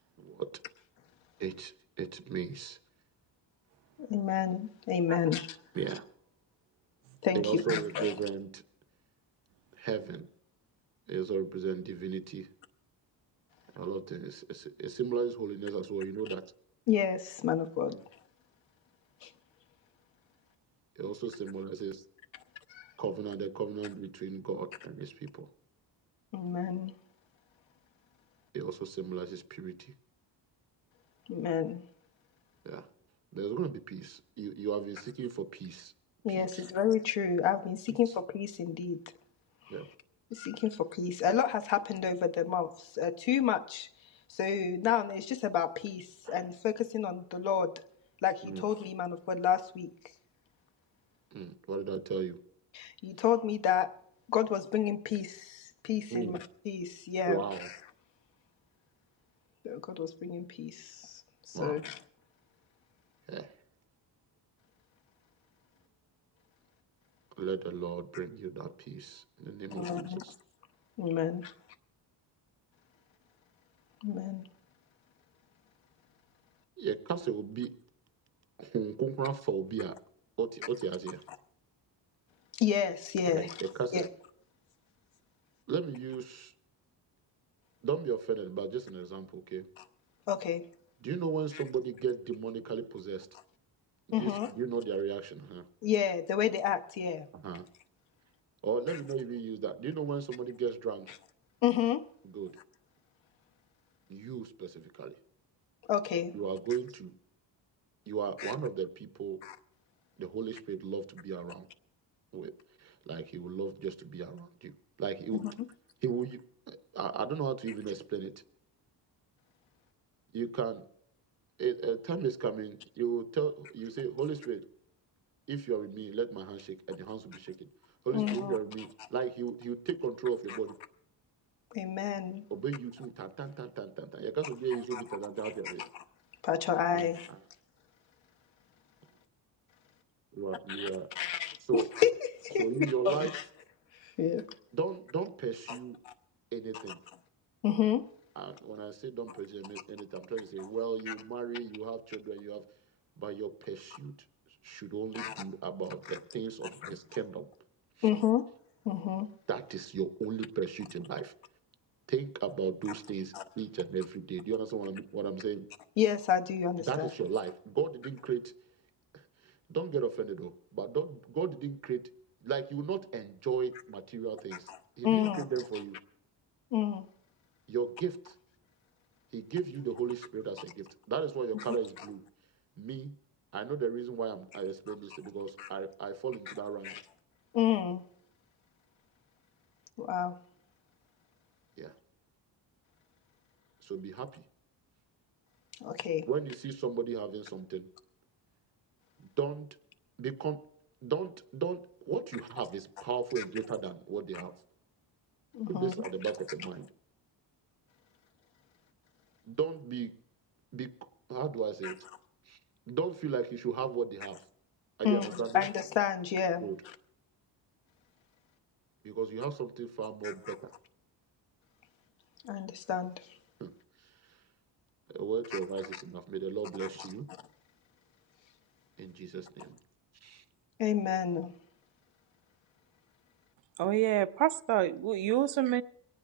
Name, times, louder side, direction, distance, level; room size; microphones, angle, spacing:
voice 1, 0.2-0.5 1.4-1.7 2.0-2.8 5.1-5.2 5.7-6.1 7.3-8.6 9.8-10.3 11.1-12.5 13.8-16.4 17.9-18.0 21.0-22.0 23.0-25.5 28.5-29.9 32.6-32.9 33.3-35.9 36.4-36.5 39.7-39.9 48.4-48.7 51.3-52.4 56.1-56.4 57.3-57.7 61.5-61.8 63.3-63.5 67.4-70.3 76.8-77.8 78.6-80.0 80.4-81.2 83.2-83.5 83.7-84.1 85.7-86.5 87.8-89.7 91.0-93.3 94.1-95.6 97.3-97.7 98.6-101.1 102.2-102.5 104.1-105.2 106.3-107.1 108.1-109.4 110.2-111.7 112.3-112.5 112.8-114.7 115.0-115.4 116.0-118.4 120.3-120.8 121.6-124.6 125.5-127.7 128.1-130.8 132.5-135.8 136.9-137.4 140.3-141.1 141.7-141.9 142.6-143.3 144.7-146.0 146.5-147.0 148.4-152.6 153.2-154.1 154.6-157.5 159.5-161.3 162.1-165.7 166.8-168.5 169.1-169.2 169.7-172.1 172.4-174.7 175.0-176.0 177.7-178.3 179.3-182.2 182.8-183.1 183.5-187.0 191.8-191.9 193.8-194.4 196.3-197.9 199.4-199.7 200.2-200.6 201.0-204.5 205.7-206.9 209.4-210.2 210.7-210.9 211.3-212.0 212.5-212.6 212.9-214.4 215.0-215.6 216.6-216.8 219.0-220.7 223.6-223.7 225.1-227.3 229.0-229.8 230.2-230.4, right 7 dB, 35° right, 0.6 m, -35 dB
voice 2, 4.0-5.5 7.2-8.1 16.9-17.9 19.2-19.3 22.7-22.9 26.3-26.9 31.3-31.8 36.2-39.0 39.7-39.8 40.3-43.9 44.3-47.7 48.2-49.9 52.7-53.9 54.3-56.4 56.6-57.7 59.6-61.2 61.5-62.0 69.7-70.2 71.0-71.5 74.0-74.4 82.5-83.6 83.9-84.1 90.3-90.6 91.5-91.6 94.1-94.5 95.8-97.3 98.9-99.0 101.6-102.1 105.9-106.3 108.4-108.5 109.4-109.6 115.3-115.5 128.1-128.6 130.5-130.6 131.7-132.4 134.9-135.0 135.4-135.5 135.8-135.9 136.4-137.3 140.7-140.9 141.2-143.4 144.0-144.4 145.7-145.8 146.0-146.1 146.7-146.8 147.6-148.1 151.1-151.2 155.1-155.3 156.1-156.2 156.8-157.0 158.0-158.5 158.8-159.3 163.3-163.4 166.0-167.1 174.7-174.8 175.0-175.4 176.7-177.1 181.5-181.8 185.6-185.7 186.5-186.6 186.8-187.0 187.5-188.0 190.0-190.3 195.8-196.3 203.4-203.5 205.5-205.9 211.8-211.9 215.0-216.6 220.2-220.5 222.4-223.3 225.5-225.6 226.8-227.1 230.8-231.5, left 9 dB, 80° left, 1.0 m, -31 dB
voice 3, 233.8-235.8, right 14 dB, 75° right, 0.6 m, -28 dB
22.5 x 18.0 x 2.5 m
cardioid pair, 165°, 45 cm